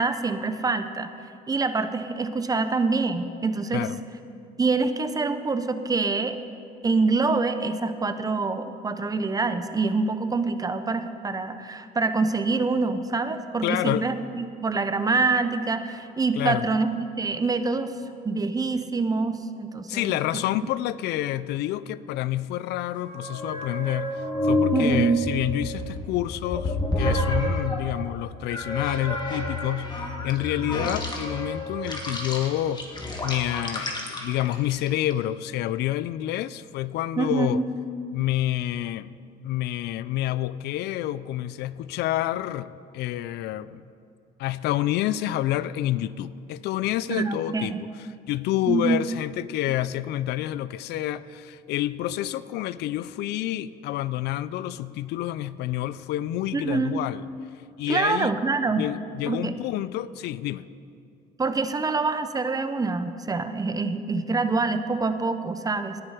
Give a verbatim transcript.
siempre falta y la parte escuchada también. Entonces, Claro. tienes que hacer un curso que englobe esas cuatro, cuatro habilidades y es un poco complicado para, para, para conseguir uno, ¿sabes? Porque Claro, siempre por la gramática y claro. patrones, de métodos viejísimos, Sí, la entonces es razón por la que te digo que para mí fue raro el proceso de aprender fue porque si bien yo hice estos cursos que son, digamos, los tradicionales, los típicos, en realidad el momento en el que yo, me, ah, digamos, mi cerebro se abrió al inglés fue cuando Ujú. me, me, me aboqué o comencé a escuchar eh, a estadounidenses hablar en YouTube. Estadounidenses de todo Ok. tipo, youtubers, Ujú. gente que hacía comentarios de lo que sea. El proceso con el que yo fui abandonando los subtítulos en español fue muy gradual. Ujú. Y Claro, ahí claro, lle- llegó un porque punto, sí, dime. porque eso no lo vas a hacer de una, o sea, es es es gradual, es poco a poco, ¿sabes?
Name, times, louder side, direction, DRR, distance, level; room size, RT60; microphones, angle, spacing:
voice 1, 0.0-3.8 4.6-6.4 6.8-17.9 18.2-20.2 24.7-25.2 37.2-37.6 47.1-47.8 48.7-49.0 56.5-57.0 57.9-58.9 59.3-59.5 61.4-66.0, right 3 dB, 20° right, 10 dB, 0.8 m, -25 dB
voice 2, 3.7-4.0 13.6-14.1 16.4-16.6 19.9-32.9 33.2-37.6 38.1-39.1 39.4-43.8 44.4-47.9 48.3-57.3 57.8-58.3 58.8-60.7, left 13 dB, 80° left, 17 dB, 0.4 m, -28 dB
sound 1, 23.0-27.9 28.5-35.1, left 1 dB, 25° left, 2.1 m, -29 dB
19.0 x 10.5 x 4.9 m, 2.5 s
cardioid pair, 110°, 17 cm